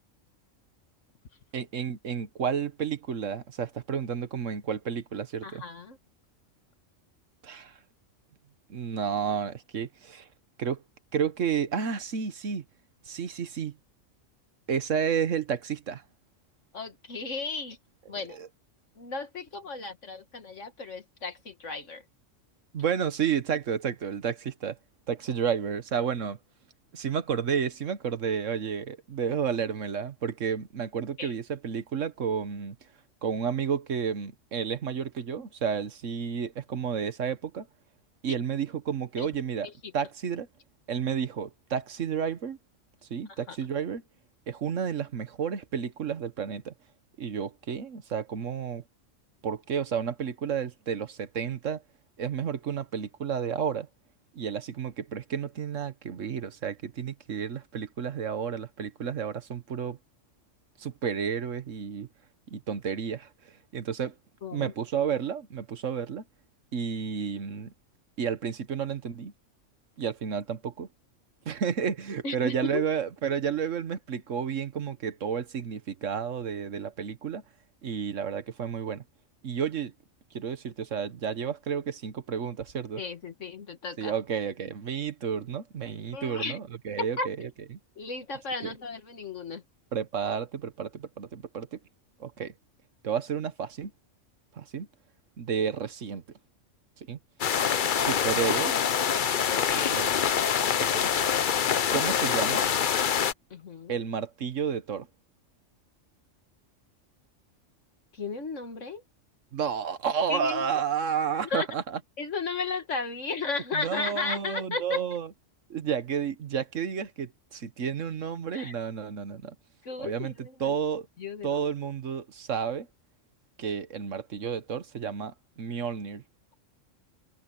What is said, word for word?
¿En, en, en cuál película? O sea, estás preguntando como en cuál película, ¿cierto? Ajá. No, es que creo, creo que... Ah, sí, sí, sí, sí, sí. Esa es el taxista. Ok. Bueno, no sé cómo la traduzcan allá, pero es Taxi Driver. Bueno, sí, exacto, exacto, el taxista, taxi driver. O sea, bueno, sí me acordé, sí me acordé, oye, debo valérmela, porque me acuerdo que vi Ok. esa película con, con un amigo que mm, él es mayor que yo, o sea, él sí es como de esa época, y él Sí, me dijo como que, el oye, mira, viejito. Taxi Dri-", él me dijo, Taxi Driver, sí, Taxi Ajá. Driver, es una de las mejores películas del planeta. Y yo, ¿qué? O sea, ¿cómo? ¿Por qué? O sea, una película del- de, los setenta es mejor que una película de ahora. Y él así como que, pero es que no tiene nada que ver, o sea, ¿qué tiene que ver las películas de ahora? Las películas de ahora son puro superhéroes y, y tonterías. Y entonces me Oh. puso a verla, me puso a verla, y, y al principio no la entendí, y al final tampoco. Pero ya luego, pero ya luego él me explicó bien como que todo el significado de, de la película y la verdad que fue muy buena. Y oye, quiero decirte, o sea, ya llevas creo que cinco preguntas, ¿cierto? Sí, sí, sí, te Sí, toca. ok, ok. Mi turno, mi turno. Ok, ok, ok. Lista Así para no que saberme ninguna. prepárate, prepárate, prepárate, prepárate. Ok. Te voy a hacer una fácil, fácil, de reciente, ¿sí? Superhéroe. Ok. ¿Cómo se llama Ujú. el martillo de Thor? ¿Tiene un nombre? No. ¿Qué? Eso no me lo sabía. No, no. Ya que, di- ya que digas que si tiene un nombre, no, no, no, no, no. ¿Cómo se Obviamente llama el todo, martillo de todo el mundo sabe que el martillo de Thor se llama Mjolnir.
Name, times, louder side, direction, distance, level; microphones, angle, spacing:
voice 1, 1.5-5.6 7.4-7.8 8.7-10.3 10.6-10.8 11.1-12.6 13.0-13.7 14.7-16.0 18.3-18.5 22.7-24.8 25.1-26.4 26.9-32.8 33.2-37.7 38.2-40.5 40.9-42.6 43.1-44.0 44.5-46.7 47.2-48.8 49.4-51.8 52.2-53.9 54.3-60.0 60.8-62.1 62.5-63.3 63.7-64.1 64.5-66.2 66.7-67.7 68.2-69.3 70.0-70.9 71.4-77.4 77.8-79.0 79.4-79.9 80.3-83.0 84.0-87.5 88.6-88.7 89.9-91.8 92.2-92.5 93.0-93.9 94.6-94.9 95.4-96.2 97.1-97.2 97.9-98.8 99.9-100.1 100.8-101.0 101.9-102.7 103.9-105.1 109.5-112.0 113.7-115.3 115.7-119.5 120.0-121.1 121.4-122.9 123.6-126.2, right 7 dB, 75° right, 1.5 m, -31 dB
voice 2, 5.4-6.0 16.7-17.8 18.1-18.4 19.0-22.0 31.2-31.3 39.2-39.3 39.6-39.7 43.5-43.6 64.4-64.7 72.2-72.8 83.0-84.1 86.1-86.6 87.0-87.3 88.0-89.6 99.5-100.1 103.5-103.9 108.1-109.0 110.3-110.7 111.5-111.7 112.2-115.0 118.5-118.7 119.8-120.7 121.2-121.5, left 4 dB, 70° left, 2.0 m, -34 dB
sound 1, 97.4-103.3, left 8 dB, 50° left, 0.8 m, -25 dB
omnidirectional pair, 1.3 m